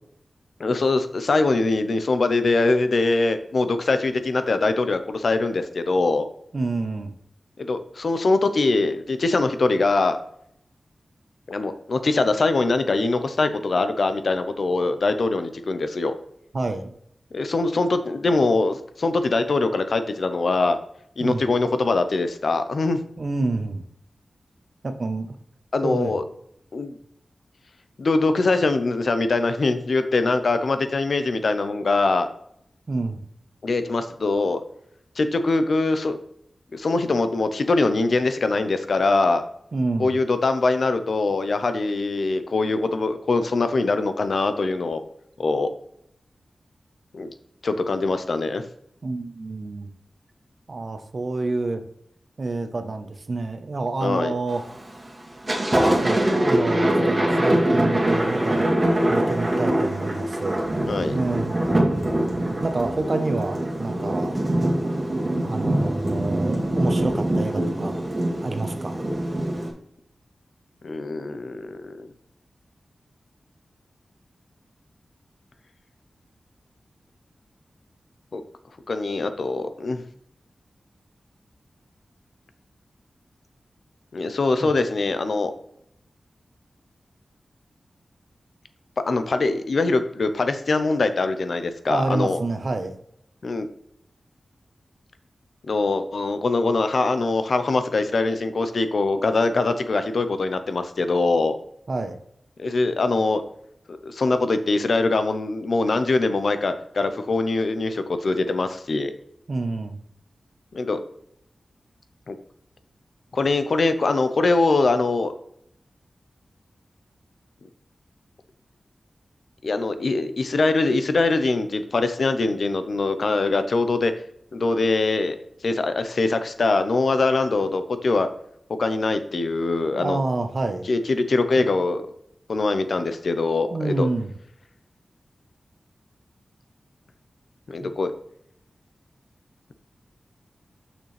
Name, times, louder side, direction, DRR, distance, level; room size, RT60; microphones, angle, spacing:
voice 1, 0.6-6.2 7.6-10.2 11.5-16.1 17.3-20.8 21.2-23.0 25.7-26.2 26.7-26.9 28.0-32.3 33.6-34.6 35.2-36.2 36.7-39.4 40.0-45.0 45.4-45.7 47.1-47.3 47.6-48.6 54.0-54.3 60.9-61.1 70.8-71.9 78.3-78.4 78.9-80.0 84.1-85.5 89.1-92.4 93.4-93.7 95.7-101.6 102.6-103.4 103.9-109.1 110.7-111.0 112.3-112.4 113.3-115.3 119.6-124.1 124.5-125.4 125.6-128.3 128.8-130.2 130.9-132.0 132.5-134.1 137.7-138.1, left 3 dB, 65° left, 9 dB, 0.7 m, -22 dB
voice 2, 6.5-7.1 16.5-16.9 21.2-21.4 23.2-23.8 24.8-25.3 25.8-26.2 32.9-33.2 39.7-40.1 49.0-49.9 50.7-51.8 52.4-54.6 56.0-58.7 59.1-60.7 61.1-61.6 62.6-64.4 65.4-68.0 68.4-69.0 84.6-84.7 91.9-92.9 101.9-102.2 109.5-110.0 129.9-130.8 133.7-134.3, right 3 dB, 55° right, 8 dB, 0.9 m, -28 dB
Thunder, 54.5-54.9 55.3-69.7, right 1 dB, 25° right, 1.9 m, -23 dB
6.7 x 6.1 x 3.2 m, 0.72 s
wide cardioid pair, 75°, 0 cm